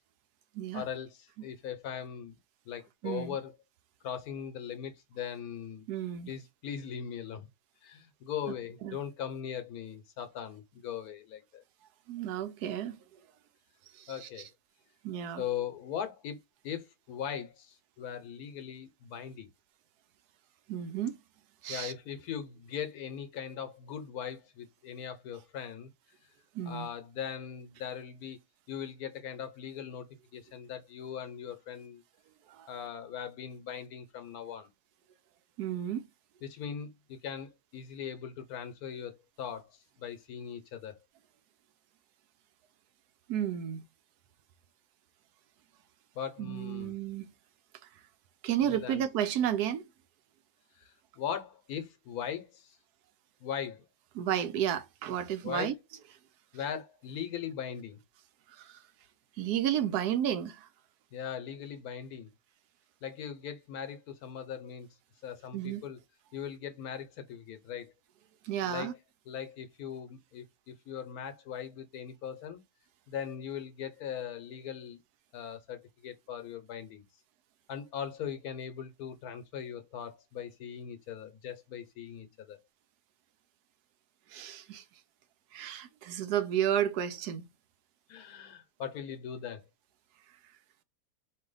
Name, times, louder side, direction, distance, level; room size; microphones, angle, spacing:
voice 1, 0.7-2.4 2.7-3.5 4.0-5.9 6.3-7.5 7.8-11.6 14.1-14.5 15.4-16.4 16.6-19.5 21.7-25.9 26.6-28.4 28.7-30.1 30.3-32.0 32.7-34.7 36.4-41.0 46.1-46.9 48.6-49.0 50.8-52.8 53.4-53.8 55.4-55.7 56.5-58.0 61.1-62.3 63.0-64.9 65.2-66.0 66.3-67.9 68.6-69.0 69.3-72.6 73.1-75.0 75.3-77.0 77.7-82.6 88.1-89.6, left 8 dB, 75° left, 1.2 m, -40 dB
voice 2, 3.0-3.4 5.9-6.3 8.8-9.0 12.1-13.0 13.9-14.3 15.0-15.4 20.7-21.2 21.6-21.9 26.5-26.9 32.5-32.7 35.6-36.1 43.3-43.8 46.4-47.3 48.4-49.8 54.2-55.7 58.5-58.8 59.4-60.7 65.5-65.8 68.4-68.9 84.3-84.8 85.5-87.5, right 10 dB, 85° right, 1.2 m, -32 dB
4.2 x 2.7 x 3.8 m
omnidirectional pair, 1.6 m